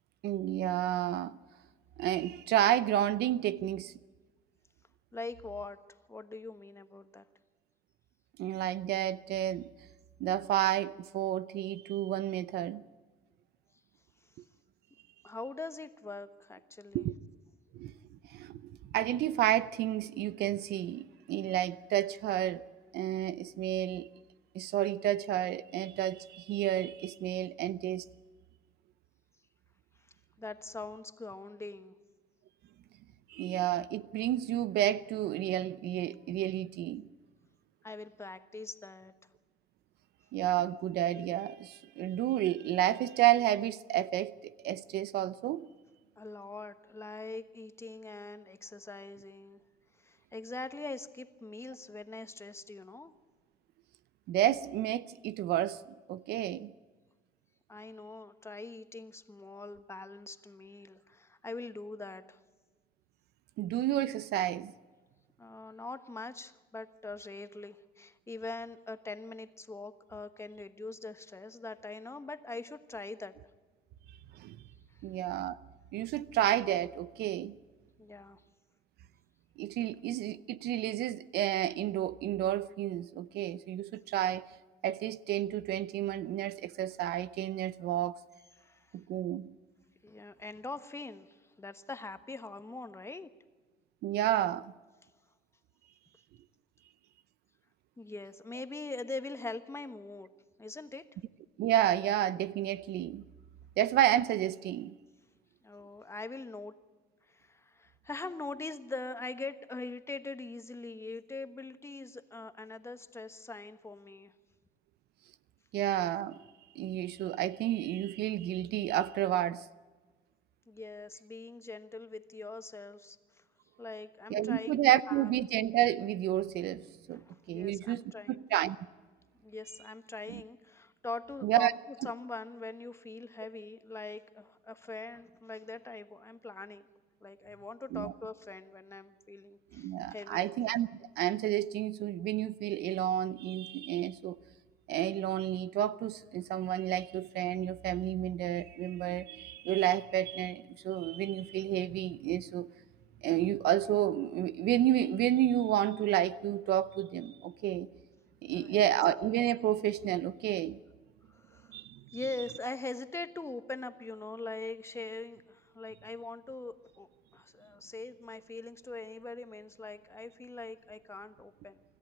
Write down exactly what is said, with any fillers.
Yeah, and try grounding techniques Like what? What do you mean about that? like that, uh, the five, four, three, two, one method. How does it work actually? Identify things you can see, like touch her, uh, smell, sorry, touch her, uh, touch, hear, smell, and taste. That sounds grounding. Yeah, it brings you back to real rea- reality. I will practice that. Yeah, good idea. S- Do lifestyle habits affect stress also? A lot, like eating and exercising. Exactly, I skip meals when I stressed, you know. That makes it worse. Okay. I know, try eating small, balanced meal. I will do that. Do you exercise? Uh, not much, but uh, rarely. Even a ten minutes walk uh, can reduce the stress that I know, but I should try that. Yeah, you should try that. Okay. Yeah. It re- is it releases uh, endo- endorphins. Okay, so you should try at least ten to twenty min- minutes exercise, ten minutes walks. Okay. Yeah. Endorphin. That's the happy hormone, right? Yeah, Yes. Maybe they will help my mood, isn't it? yeah, yeah, definitely. That's why I'm suggesting. Oh, I will note. I have noticed the I get uh, irritated easily. Irritability is uh, another stress sign for me. Yeah, you should. I think you feel guilty afterwards. Yes, being gentle with yourselves. Like I'm Yeah, you trying should to have to have. be gentle with yourself. So, okay, you Yes, should, I'm you should trying. try. Yes, I'm trying. Talk to Yeah, talk to someone when you feel heavy, like a a friend, like that. I wa- I'm planning. Like I want to talk to a friend when I'm feeling yeah. I heavy. think I'm I'm suggesting, so when you feel alone, you uh, so uh, lonely, talk to s- someone like your friend, your family member, member, your life partner. So when you feel heavy, uh, so uh, you also, when you when you want to, like, you talk to them. Okay, Uh, yeah, or even a professional. Okay. Yes, I hesitate to open up, you know, like sharing, like I want to o- uh, say my feelings to anybody means like I feel like I can't open.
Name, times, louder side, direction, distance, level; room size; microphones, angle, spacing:
voice 1, 0.2-1.4 2.0-3.9 8.4-9.7 10.2-12.8 16.9-17.1 17.7-22.6 22.9-24.1 24.5-28.0 33.3-37.1 40.3-45.7 54.3-55.8 56.1-56.7 63.6-64.7 74.3-74.6 75.0-75.6 75.9-77.6 79.6-84.4 84.8-88.1 88.9-89.5 94.0-94.7 101.6-103.2 103.8-105.0 115.7-116.4 116.8-119.6 124.3-128.0 128.3-128.8 130.3-130.4 131.4-131.7 137.9-138.1 139.7-140.9 141.2-144.4 144.9-152.7 153.2-157.9 158.4-160.8 161.7-162.2, right 12 dB, 75° right, 0.7 m, -30 dB
voice 2, 5.1-5.8 6.1-7.2 15.2-17.1 30.4-31.9 37.8-39.1 46.2-49.6 50.0-53.1 57.7-62.4 65.4-73.4 75.0-75.1 78.0-78.4 88.5-89.0 90.0-93.3 98.0-100.3 100.6-101.1 105.6-106.7 107.3-114.3 120.7-123.4 123.8-125.3 127.1-128.4 129.4-131.7 132.0-136.9 137.2-140.5 158.5-159.0 161.3-161.8 162.1-171.8, left 3 dB, 15° left, 1.2 m, -43 dB
25.5 x 14.0 x 8.8 m
cardioid pair, 110°, 17 cm